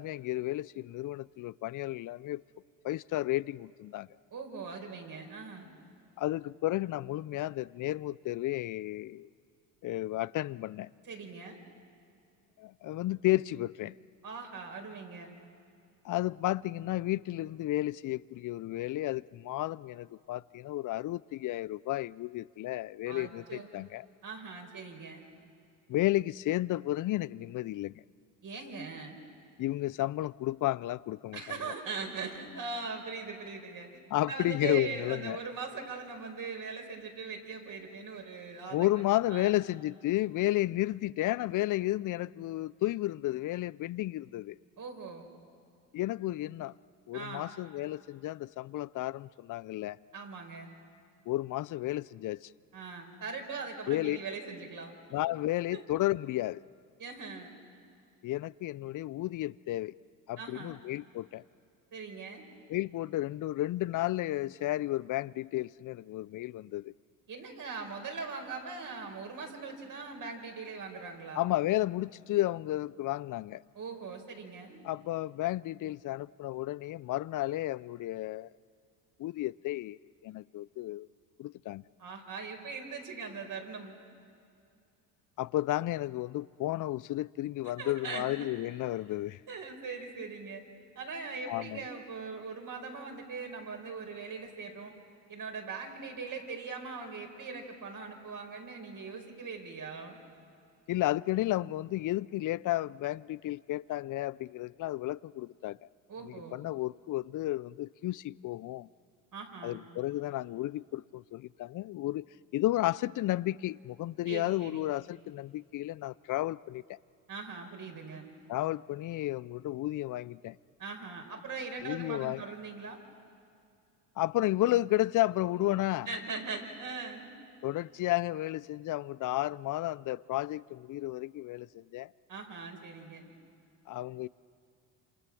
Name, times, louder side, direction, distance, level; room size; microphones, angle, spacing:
voice 1, 0.0-2.4 2.8-4.1 6.2-9.3 9.8-10.9 12.6-13.9 16.0-24.1 25.9-27.9 29.6-31.7 34.1-35.4 38.7-44.6 45.9-46.7 47.1-50.0 51.3-52.5 53.9-54.2 55.1-56.6 58.2-59.9 60.3-61.4 62.7-66.9 71.4-73.6 74.8-78.5 79.2-81.1 81.4-81.8 85.4-89.4 91.5-91.8 100.9-105.8 106.2-108.9 109.6-112.3 112.5-116.8 118.5-120.6 121.8-122.4 124.2-126.1 127.6-132.1 133.9-134.3, left 16 dB, 45° left, 0.5 m, -32 dB
voice 2, 4.3-5.7 11.0-11.6 14.2-15.3 23.1-23.7 24.2-25.2 28.4-29.2 31.3-38.9 39.3-39.5 44.8-45.3 47.1-47.5 50.1-50.7 52.7-54.9 55.7-55.8 57.0-57.5 60.4-60.8 61.9-62.5 67.3-71.4 73.7-74.8 82.0-84.0 87.6-88.5 89.5-90.6 90.9-94.9 95.3-100.2 106.1-106.6 109.3-109.8 114.3-114.8 117.3-118.3 120.8-123.0 126.1-127.3 132.3-133.3, right 4 dB, 45° right, 4.9 m, -41 dB
27.5 x 27.5 x 6.2 m
supercardioid pair, 75°, 46 cm